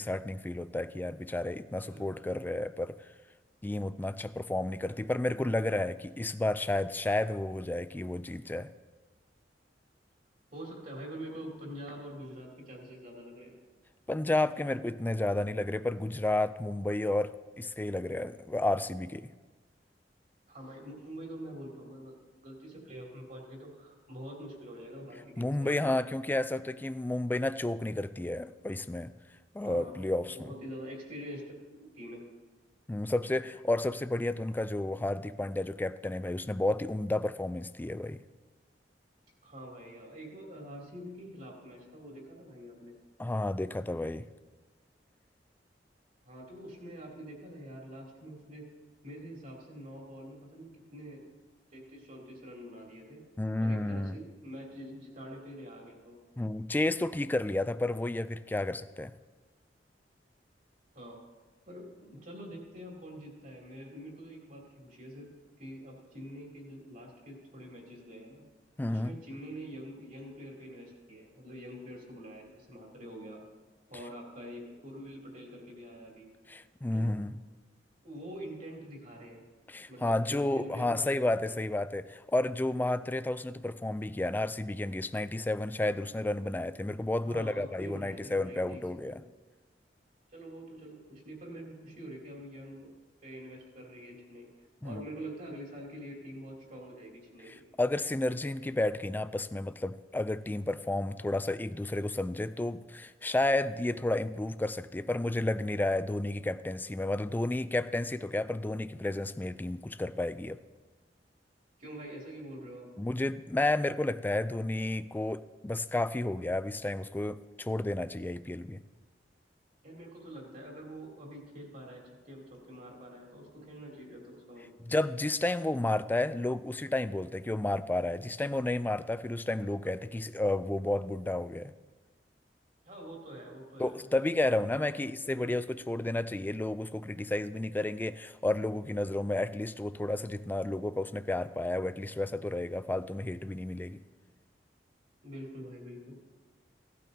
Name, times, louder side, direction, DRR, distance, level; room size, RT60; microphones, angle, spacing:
voice 1, 0.0-3.0 3.6-8.7 14.1-19.3 25.4-29.1 29.5-30.5 32.9-38.2 43.2-44.3 53.4-54.2 56.4-59.1 68.8-69.1 76.5-77.4 79.7-89.2 94.8-95.0 97.5-110.6 113.0-118.8 124.8-131.7 133.8-144.0, left 2 dB, 10° left, 14 dB, 0.3 m, -31 dB
voice 2, 10.5-13.5 20.5-26.0 29.6-32.2 39.4-42.9 46.2-48.7 49.0-51.3 51.7-53.2 53.6-56.2 60.9-61.2 61.7-65.3 65.6-68.4 68.9-73.4 73.9-76.3 76.9-77.1 78.0-79.4 79.9-81.1 81.5-81.6 87.2-89.2 90.3-92.9 93.2-94.5 94.8-97.6 111.8-112.9 119.8-124.7 132.8-135.5 145.2-146.2, equal, 50° right, -1 dB, 2.9 m, -46 dB
17.0 x 12.0 x 2.8 m, 1.3 s
head